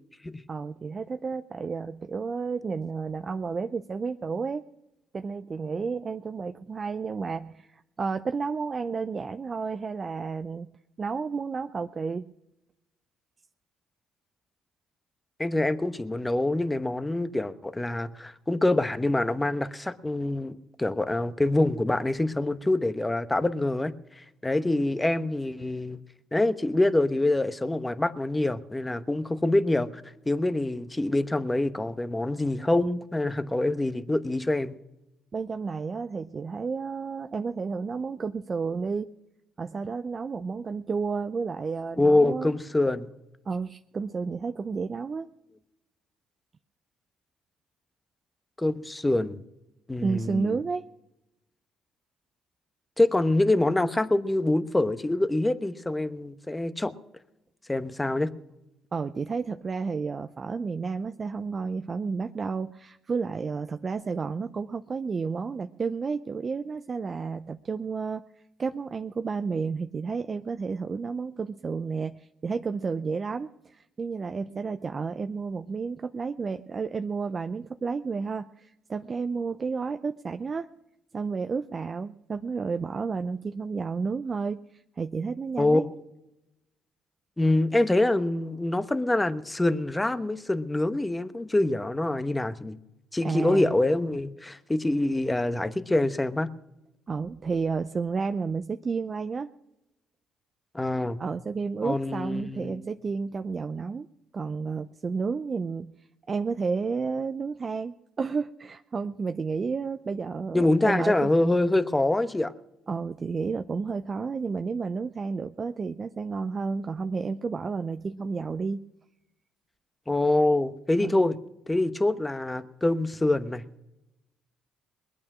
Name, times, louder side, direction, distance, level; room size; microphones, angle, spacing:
voice 1, 0.5-4.7 5.1-10.7 11.0-12.3 35.3-39.1 39.6-42.6 43.5-45.3 50.0-50.9 58.9-68.2 68.6-80.7 81.1-85.9 93.2-93.7 97.1-99.5 101.2-104.1 104.3-105.9 106.3-111.3 112.9-118.8 121.0-121.2, right 5 dB, 40° right, 0.6 m, -31 dB
voice 2, 15.4-26.0 26.3-34.8 42.0-43.1 48.6-49.4 49.9-50.6 53.0-56.9 57.7-58.3 85.6-85.8 87.4-92.8 93.1-96.5 100.7-101.2 101.8-102.8 110.5-112.5 120.1-121.4 121.7-123.6, left 2 dB, 15° left, 1.1 m, -25 dB
21.0 x 8.6 x 6.2 m
supercardioid pair, 65°, 0 cm